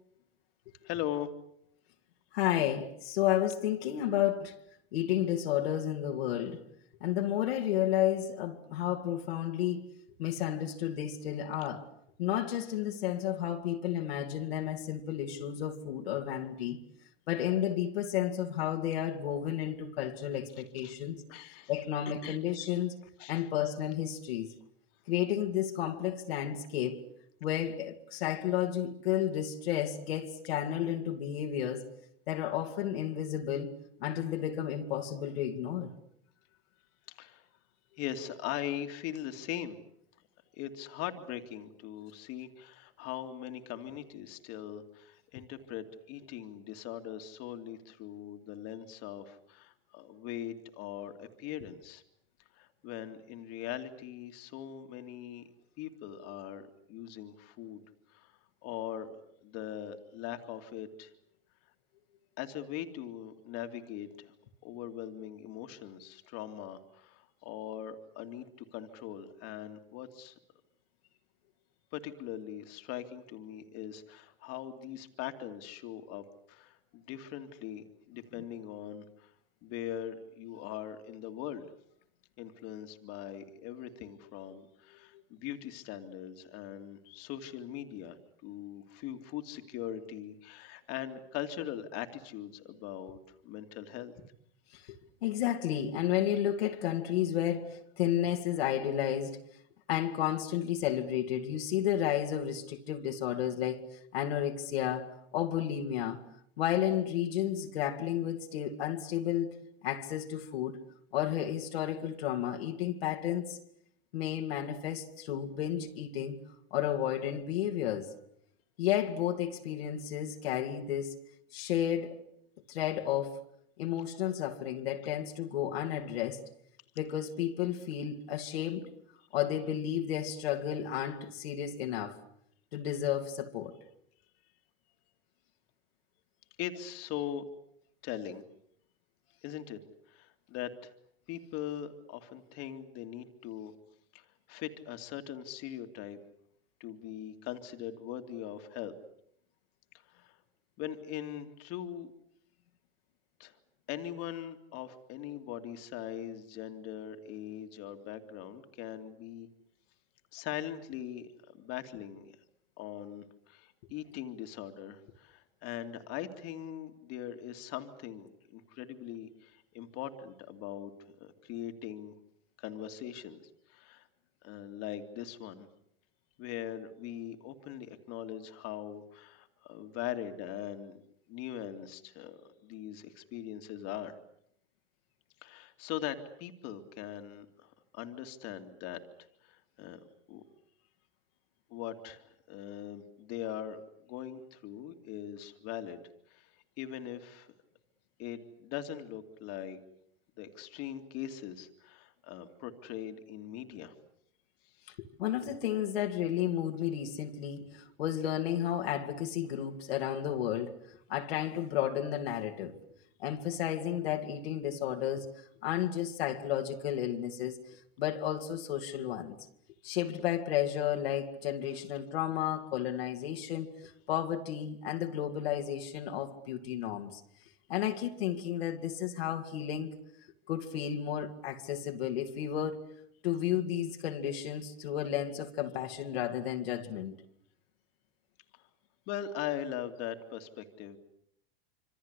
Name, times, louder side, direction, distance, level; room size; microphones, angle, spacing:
voice 1, 0.8-1.3 20.8-20.9 21.3-21.7 22.2-22.4 23.2-23.5 37.1-37.5 37.9-39.8 40.5-52.0 52.5-55.5 55.8-57.8 58.1-58.3 58.6-61.1 62.4-64.3 64.6-70.4 71.9-79.3 79.6-81.6 82.4-93.2 93.4-94.1 136.6-137.4 138.0-138.4 139.4-139.8 140.1-140.9 141.3-143.7 144.1-146.2 146.8-148.9 150.1-150.4 150.8-152.1 153.4-153.6 153.9-159.5 160.3-162.3 162.8-170.9 171.2-172.1 172.6-173.4 173.7-174.1 174.4-175.7 176.4-181.0 181.3-184.2 185.4-189.0 189.4-190.0 190.3-190.4 191.7-196.0 196.3-197.5 198.2-199.8 200.4-203.9 221.7-221.8 239.1-241.0, left 11 dB, 50° left, 2.6 m, -41 dB
voice 2, 2.3-4.6 4.9-6.7 7.0-9.9 10.2-11.9 12.2-16.8 17.3-21.2 21.7-22.9 23.3-24.5 25.1-27.0 27.4-31.9 32.3-35.9 78.4-78.5 94.7-99.4 99.9-106.2 106.6-109.5 109.8-110.8 111.1-113.6 114.1-116.4 116.7-118.1 118.8-121.1 121.5-122.2 122.7-123.4 123.8-126.4 127.0-128.9 129.3-132.2 132.7-133.8 205.0-212.7 213.2-219.5 219.8-227.2 227.7-229.9 230.5-232.8 233.2-237.1, left 11 dB, 70° left, 2.6 m, -32 dB
26.5 x 26.0 x 8.2 m
hypercardioid pair, 100°, 31 cm